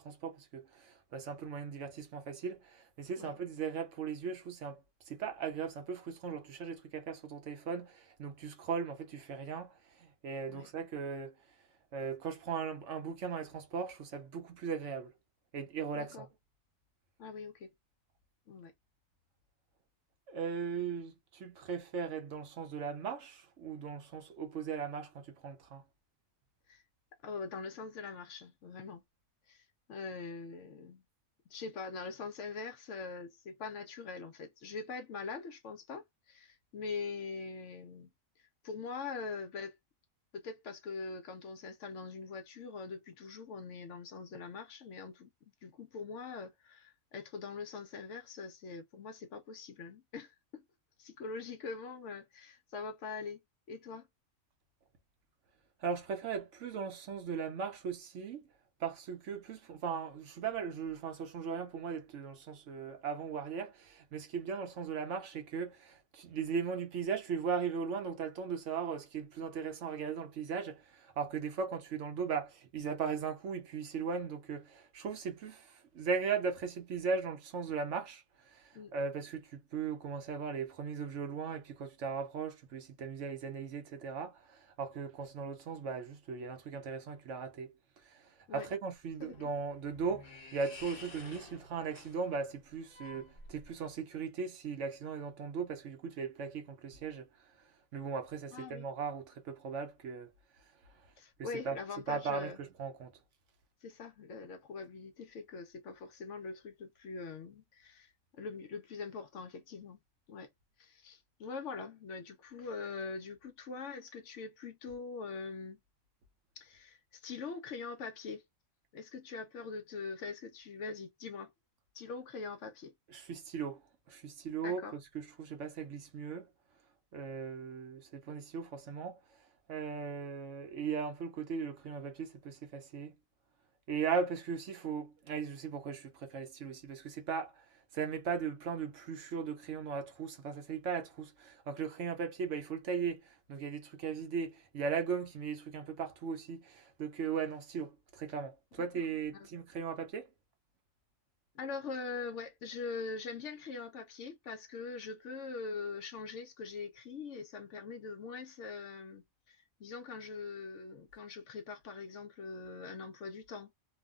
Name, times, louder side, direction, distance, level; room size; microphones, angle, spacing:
voice 1, 0.0-4.8 5.1-11.4 11.9-15.1 15.5-16.3 20.3-25.8 55.8-58.5 58.8-87.7 88.0-97.3 97.9-100.3 100.9-101.0 101.4-103.2 123.1-123.8 124.1-126.5 127.1-129.4 129.7-133.2 133.9-150.3, right 6 dB, 65° right, 1.0 m, -38 dB
voice 2, 15.9-16.3 17.2-17.7 18.5-18.7 26.7-26.8 27.2-29.0 29.5-31.0 31.5-38.1 38.4-39.8 40.3-50.6 51.0-53.4 53.7-54.1 78.7-78.9 88.5-88.7 89.2-89.5 98.5-98.8 101.2-102.6 103.8-110.0 110.3-110.5 110.8-115.8 116.6-118.4 118.9-121.5 121.9-122.9 124.6-124.9 151.5-163.7, left 4 dB, 65° left, 0.9 m, -43 dB
sound 1, 89.0-93.9, left 3 dB, 45° left, 1.1 m, -52 dB
3.0 x 2.1 x 2.3 m
omnidirectional pair, 1.4 m